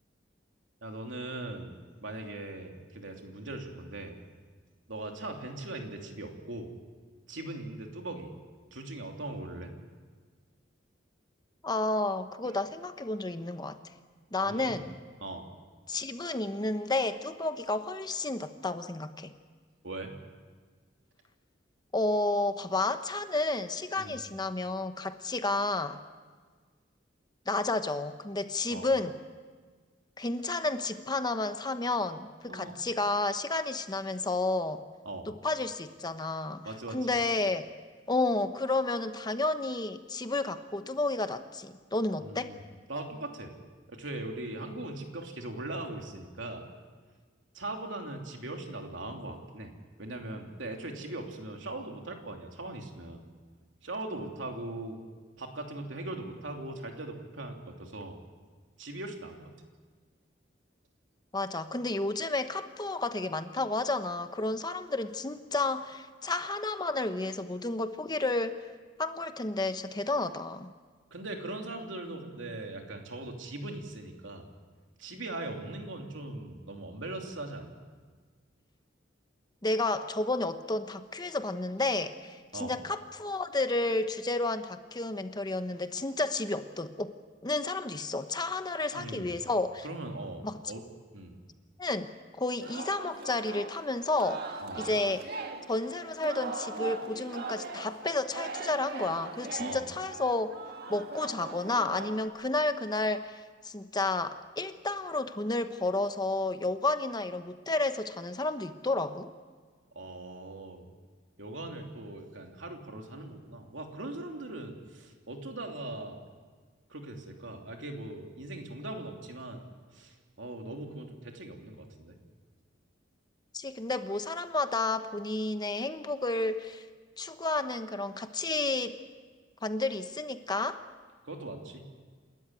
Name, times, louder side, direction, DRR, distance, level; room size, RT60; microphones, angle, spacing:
voice 1, 0.8-1.8 2.0-4.2 4.9-6.7 7.3-8.3 8.7-9.7 12.4-12.6 14.4-14.8 15.2-15.5 19.8-20.1 24.0-24.2 28.7-28.9 32.5-32.7 35.0-35.3 36.6-37.2 42.2-42.6 42.9-43.5 43.9-46.6 47.5-53.2 53.8-55.0 55.4-58.2 58.8-59.5 71.1-74.5 75.0-77.7 82.5-82.7 88.9-89.3 89.8-90.8 91.1-91.4 94.6-94.9 96.8-96.9 99.6-99.8 109.9-110.9 111.4-116.2 116.9-119.6 119.9-122.2 131.2-131.8, right 2 dB, 85° right, 2 dB, 3.0 m, -40 dB
voice 2, 11.6-13.8 14.3-14.9 15.9-19.3 21.9-26.0 27.5-29.2 30.2-34.8 35.3-36.6 36.9-37.6 38.1-42.5 61.3-68.6 69.0-70.7 79.6-87.1 87.4-89.9 90.4-90.6 91.8-92.1 92.4-94.4 94.8-95.2 95.7-100.5 100.9-109.3 123.5-126.8 127.2-129.0 129.6-130.8, left 2 dB, 20° left, 9 dB, 1.0 m, -31 dB
Singing, 92.6-102.3, right 3 dB, 55° right, 2.1 m, -40 dB
28.0 x 13.5 x 9.1 m, 1.5 s
head